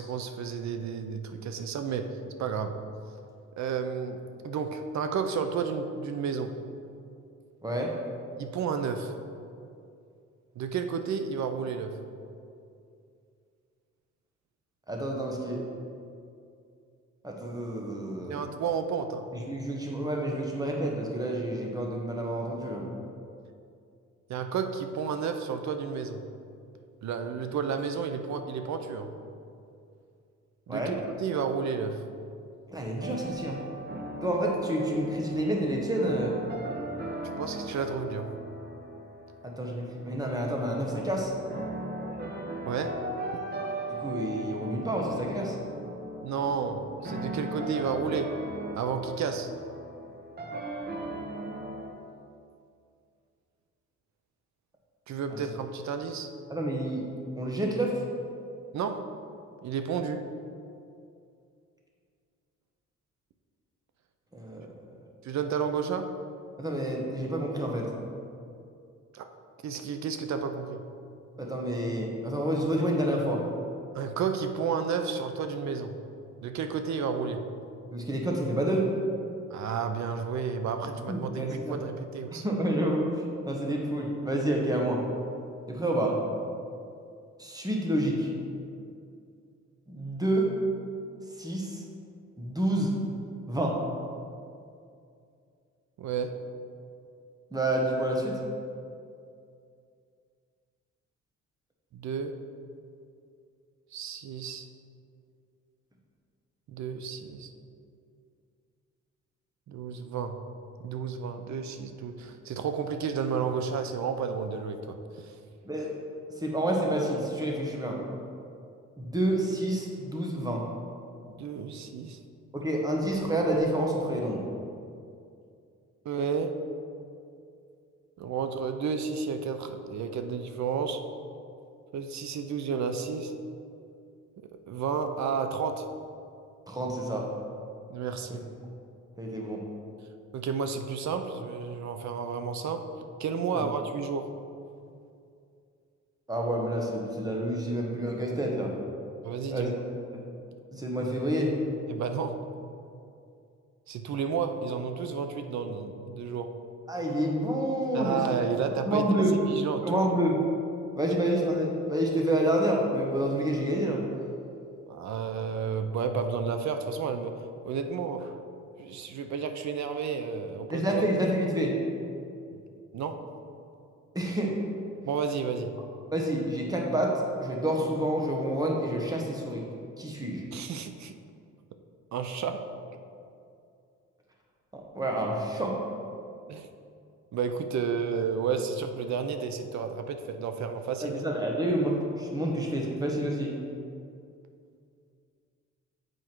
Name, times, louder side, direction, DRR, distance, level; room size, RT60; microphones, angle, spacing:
voice 1, 0.0-2.8 3.6-6.6 8.4-9.2 10.6-12.0 18.3-19.3 24.3-26.2 27.0-29.1 30.7-32.1 37.2-38.3 42.7-43.0 46.2-48.4 48.8-49.5 55.1-56.3 58.7-59.1 59.6-60.3 65.2-66.1 69.1-69.3 69.6-70.8 73.9-75.9 76.4-77.5 79.5-82.4 96.0-96.4 101.9-102.4 103.9-104.7 106.7-107.5 109.7-110.4 110.8-115.3 121.3-122.2 126.0-126.6 128.2-131.0 131.9-133.3 134.7-135.8 137.9-138.4 140.3-142.9 143.2-144.3 149.2-149.7 151.9-152.4 153.9-156.5 157.9-160.1 164.9-168.3 168.8-171.0 172.5-172.6 172.9-173.2 175.1-175.8 180.5-181.1 182.1-182.7 186.5-186.7 187.3-191.2, right 6 dB, 70° right, 8 dB, 0.6 m, -31 dB
voice 2, 7.6-7.9 14.9-15.6 17.2-18.4 19.3-22.8 30.7-30.9 32.7-33.6 34.2-36.4 39.4-41.3 43.9-45.6 55.3-55.4 56.5-57.1 57.4-58.0 64.3-64.7 66.6-67.9 71.4-73.4 77.9-78.9 81.1-81.8 82.3-83.1 83.5-85.0 85.7-86.2 87.4-88.3 89.9-90.5 91.4-91.8 92.4-93.0 93.5-93.8 97.5-98.4 115.6-115.9 116.4-118.0 119.0-120.6 122.5-124.4 136.7-137.3 138.3-138.4 139.2-139.6 143.5-143.6 146.3-148.7 149.5-149.7 150.7-151.5 156.9-158.2 158.9-159.3 159.8-160.3 160.9-164.0 170.7-171.8 174.1-174.7 176.1-179.7 180.0-180.5 184.7-185.8 191.0-193.5, right 1 dB, 15° right, 0 dB, 1.2 m, -28 dB
sound 1, 33.0-51.9, right 1 dB, 35° right, 1.0 m, -38 dB
7.8 x 4.7 x 4.5 m, 2.4 s
cardioid pair, 95°, 29 cm